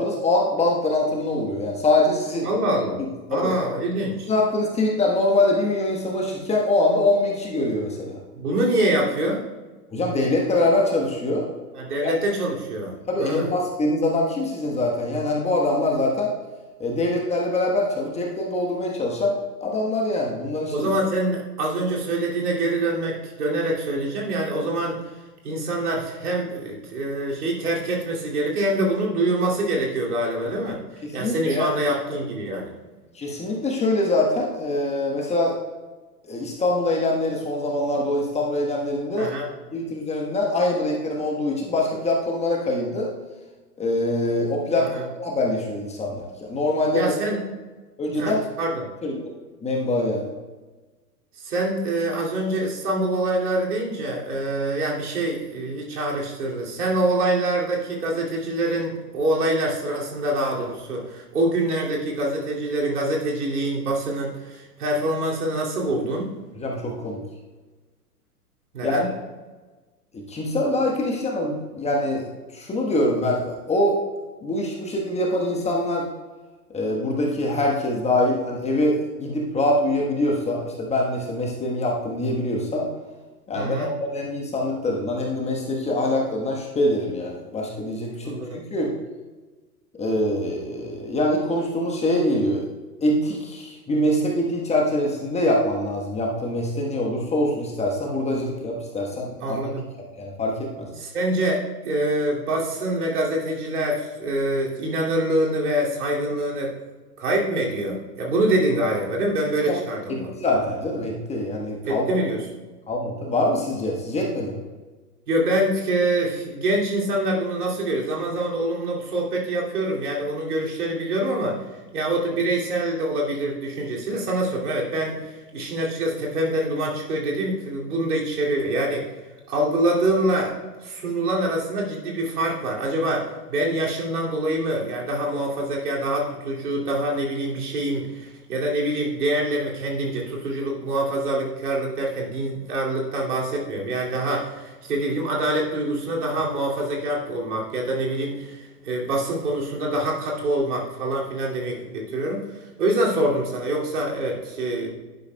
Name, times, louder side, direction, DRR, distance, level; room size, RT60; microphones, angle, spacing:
voice 1, 0.0-2.5 3.3-3.5 4.3-8.2 9.9-11.5 12.0-12.1 13.1-16.3 16.8-20.9 31.0-31.7 33.1-35.5 36.3-39.3 39.7-43.1 43.8-47.1 48.0-48.5 49.0-49.2 49.6-50.3 66.5-67.2 68.8-69.0 70.1-72.2 72.5-74.0 74.4-76.1 76.7-82.9 83.5-88.9 89.9-92.7 93.0-99.6 100.2-100.9 109.7-109.8 110.1-112.2 112.9-114.6, left 1 dB, 15° left, -1 dB, 1.3 m, -24 dB
voice 2, 2.4-3.0 3.3-4.3 8.4-9.4 11.7-13.5 20.7-25.0 25.4-32.7 39.2-39.5 44.8-45.0 46.9-47.4 48.2-48.9 51.4-66.4 68.7-69.1 83.5-83.9 88.2-88.6 99.4-99.8 101.0-106.7 107.2-110.3 111.9-112.4 115.3-121.6 121.9-129.1 129.5-130.6 130.8-152.4 152.8-154.9, right 1 dB, 70° right, -2 dB, 2.7 m, -25 dB
11.0 x 10.0 x 2.3 m, 1.2 s
figure-of-eight pair, 110°, 47 cm